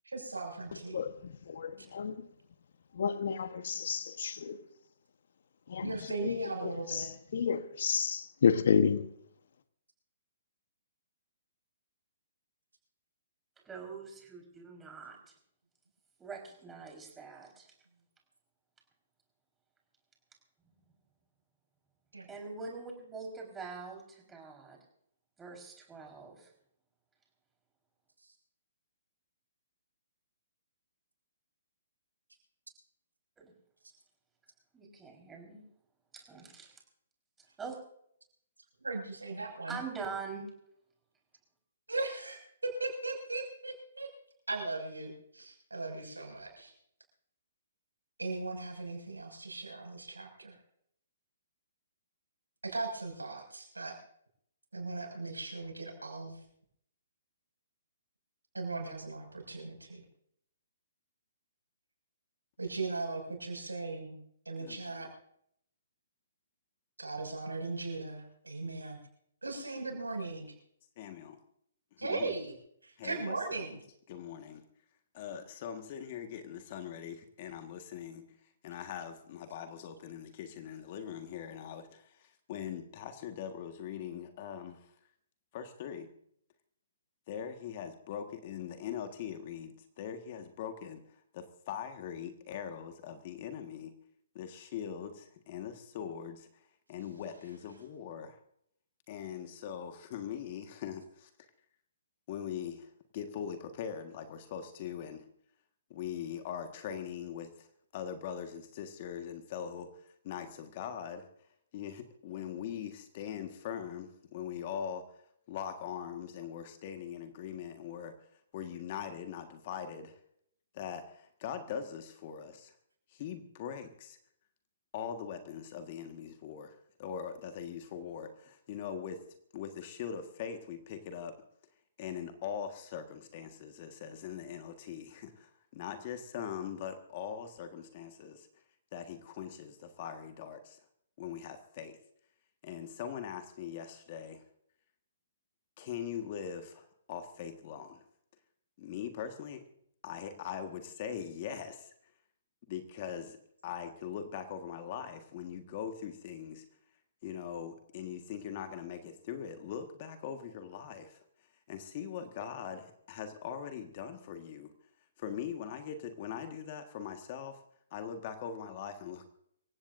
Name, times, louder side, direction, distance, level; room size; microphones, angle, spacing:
voice 1, 0.0-1.0 5.8-7.1 22.1-22.3 38.8-39.8 41.9-44.1 44.5-46.7 48.2-50.6 52.6-53.9 54.7-56.4 58.5-60.0 62.6-64.2 64.4-65.1 67.0-69.0 69.4-70.5 72.0-72.5 72.8-73.8, right 3 dB, 85° right, 6.2 m, -38 dB
voice 2, 0.9-2.3 2.9-4.6 5.7-9.1, left 7 dB, 60° left, 1.2 m, -31 dB
voice 3, 13.6-15.2 16.2-17.7 22.3-24.8 25.4-26.5 33.4-33.5 34.7-35.6 36.1-36.7 37.6-37.8 39.7-40.5, right 4 dB, 10° right, 4.4 m, -44 dB
voice 4, 64.6-65.1 71.0-71.4 72.0-72.3 73.0-73.7 74.1-74.6 75.1-78.2 78.6-84.9 85.5-86.1 87.3-91.0 91.3-93.9 94.3-96.6 96.9-98.4 99.1-101.3 102.3-105.2 105.9-107.7 107.9-111.3 111.7-115.0 115.5-118.1 118.5-120.2 120.7-122.7 123.1-124.2 124.9-129.2 129.5-131.3 132.0-138.5 138.9-140.8 141.2-142.0 142.6-144.4 145.8-148.0 148.8-149.6 150.0-151.9 152.7-153.4 153.6-156.6 157.2-161.2 161.7-164.7 165.2-167.6 167.9-169.2, left 8 dB, 40° left, 1.6 m, -41 dB
26.0 x 16.5 x 2.6 m
figure-of-eight pair, 130°, 0 cm